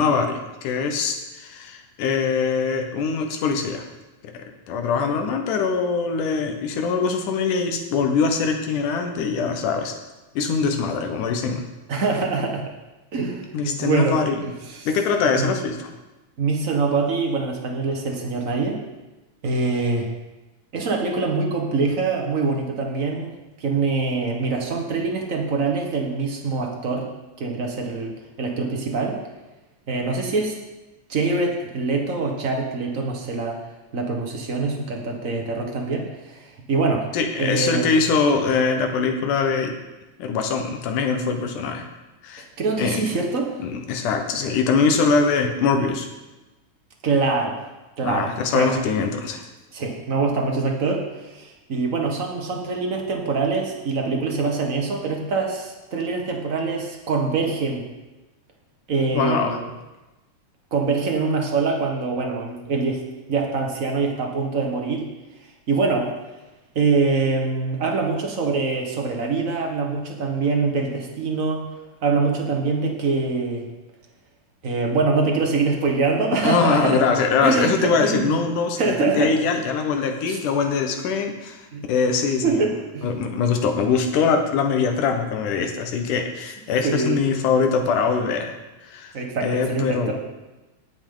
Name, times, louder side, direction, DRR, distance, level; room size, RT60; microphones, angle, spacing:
voice 1, 0.0-3.9 4.2-10.0 10.4-11.7 13.5-14.4 14.9-15.9 37.1-39.7 40.2-41.9 42.2-42.5 42.8-43.0 43.6-46.1 48.0-49.4 59.1-59.6 76.4-82.7 83.0-88.6 88.8-89.1 89.4-90.1, left 5 dB, 90° left, 5 dB, 2.7 m, -23 dB
voice 2, 11.9-12.7 13.1-14.2 14.7-14.9 15.4-15.5 16.4-18.8 19.4-20.1 20.7-27.1 27.4-29.2 29.9-30.5 31.1-33.6 33.9-37.1 37.4-37.9 42.4-43.5 47.0-47.6 48.0-48.7 49.7-57.8 58.9-59.6 60.7-63.0 63.3-65.1 65.7-66.1 66.7-71.6 72.0-73.7 74.6-77.0 77.4-78.3 78.8-79.3 80.3-80.4 81.7-81.9 82.4-83.1 86.8-87.2 89.1-90.1, right 4 dB, 55° right, 1 dB, 0.8 m, -24 dB
18.5 x 7.0 x 3.9 m, 1.1 s
omnidirectional pair, 3.5 m